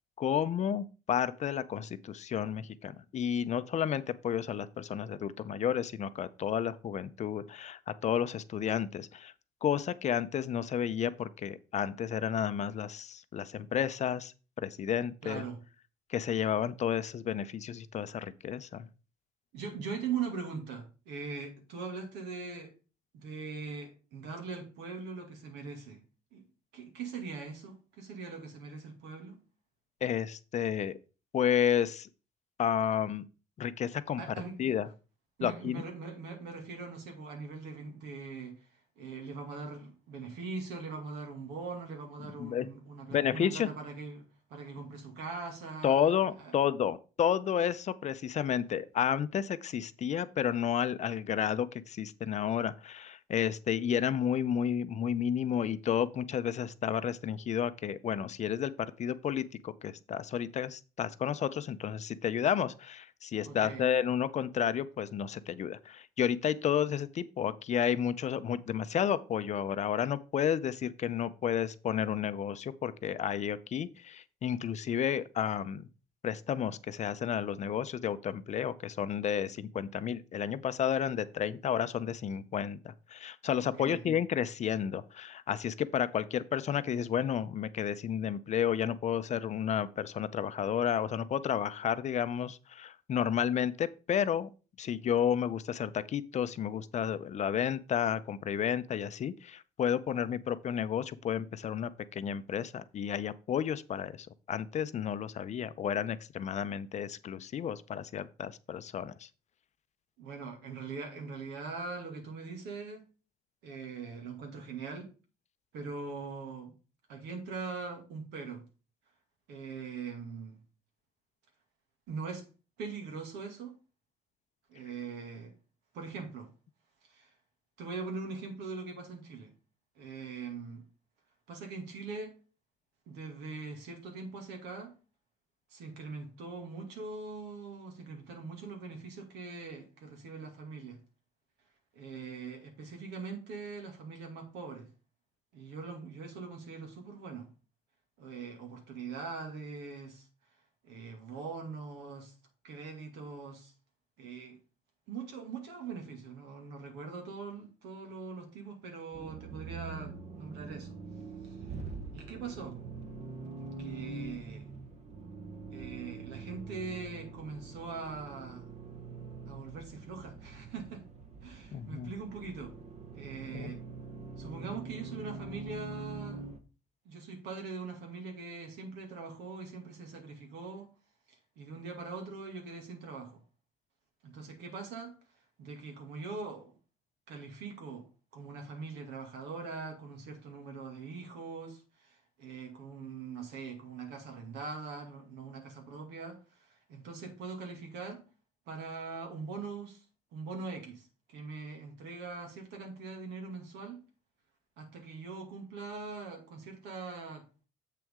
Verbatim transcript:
como parte de la Constitución mexicana. Y no solamente apoyos a las personas de adultos mayores, sino que a toda la juventud, a todos los estudiantes, cosa que antes no se veía porque antes eran nada más las, las empresas, presidentes, Claro. que se llevaban todos esos beneficios y toda esa riqueza. Yo, yo ahí tengo una pregunta. Eh, tú hablaste de, de darle al pueblo lo que se merece. ¿Qué, qué sería eso? ¿Qué sería lo que se merece el pueblo? Este, pues, am, riqueza A- a- compartida. Lo me, aquí, me re- me- me- me refiero, no sé, pues, a nivel de, ben- de, eh, le vamos a dar beneficios, le vamos a dar un bono, le vamos a dar be- un- una plata, una beneficios. plata para que, para que compre su casa. Todo, Ah, todo, todo eso precisamente antes existía, pero no al, al grado que existen ahora. Este, y era muy, muy, muy mínimo y todo muchas veces estaba restringido a que, bueno, si eres del partido político que estás ahorita, estás con nosotros, entonces sí te ayudamos. Si ok, estás en uno contrario, pues no se te ayuda. Y ahorita hay todos de ese tipo. Aquí hay mucho, mu- demasiado apoyo ahora. Ahora no puedes decir que no puedes poner un negocio porque hay aquí inclusive am, préstamos que se hacen a los negocios de autoempleo que son de cincuenta mil. El año pasado eran de treinta, ahora son de cincuenta. O sea, los ok. apoyos siguen creciendo. Así es que para cualquier persona que dices, bueno, me quedé sin empleo, ya no puedo ser una persona trabajadora, o sea, no puedo trabajar, digamos, normalmente, pero si yo me gusta hacer taquitos, si me gusta la venta, compra y venta y así, puedo poner mi propio negocio, puedo empezar una pequeña empresa y hay apoyos para eso. Antes no lo sabía o eran extremadamente exclusivos para ciertas personas. Bueno, en realidad, en realidad lo que tú me dices eh, lo encuentro genial, pero aquí entra un pero. Eh, ¿No es peligroso eso? Eh, por ejemplo, te voy a poner un ejemplo de lo que pasa en Chile. Eh, Pasa que en Chile, desde cierto tiempo hacia acá, se incrementó mucho, se incrementaron mucho los beneficios que, que reciben las familias. Eh, específicamente las familias más pobres. Y yo, lo- yo eso lo considero súper bueno. Eh, oportunidades, eh, bonos, créditos, eh, muchos muchos beneficios. No, no recuerdo todo- todos lo- los tipos, pero te podría nombrar eso. ¿Y qué pasó? Que eh, la gente comenzó a, a volverse floja. Me Ujú. explico un poquito. Sí. Eh, Supongamos que yo soy una familia, yo soy padre de una familia que siempre trabajó y siempre se sacrificó y de un día para otro yo quedé sin trabajo. Entonces, ¿qué pasa? De que como yo califico como una familia trabajadora, con un cierto número de hijos, eh, con, un, no sé, con una casa arrendada, no, no una casa propia, entonces puedo calificar para un bonus, un bono X, que me entrega cierta cantidad de dinero mensual hasta que yo cumpla con cierta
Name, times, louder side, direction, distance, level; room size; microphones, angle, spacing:
voice 1, 0.2-9.3 9.6-15.4 16.1-18.9 30.0-31.0 31.3-32.1 32.6-33.3 33.6-34.2 34.6-34.9 35.4-35.8 42.2-42.7 43.1-43.7 45.8-75.9 76.2-94.5 94.8-109.3 171.7-172.1 173.5-173.7, left 9 dB, 45° left, 0.5 m, -31 dB
voice 2, 15.2-15.6 19.5-22.7 23.1-26.0 26.3-26.4 26.7-29.4 34.2-34.6 35.4-38.7 39.0-44.2 44.5-46.5 63.4-63.9 83.6-84.0 110.2-113.0 113.6-115.1 115.7-116.7 117.1-118.6 119.5-120.6 122.1-122.4 122.8-123.7 124.7-125.5 125.9-126.5 127.1-127.3 127.8-129.5 130.0-130.9 131.5-132.4 133.1-135.0 135.7-141.0 141.9-144.9 145.5-147.5 148.2-150.3 150.8-152.3 152.6-153.7 154.2-154.6 155.1-161.0 161.5-161.6 162.1-162.8 163.8-164.7 165.7-168.7 169.5-171.0 171.4-172.8 173.1-173.8 174.4-176.4 177.0-180.9 181.3-183.4 184.2-185.2 185.6-186.7 187.3-188.1 188.3-198.3 198.7-200.0 200.3-204.0 204.8-207.4, right 4 dB, 85° right, 2.3 m, -42 dB
Accelerating revving vroom, 159.1-176.6, right 4 dB, 40° right, 1.1 m, -44 dB
7.7 x 6.1 x 3.6 m
cardioid pair, 110°, 17 cm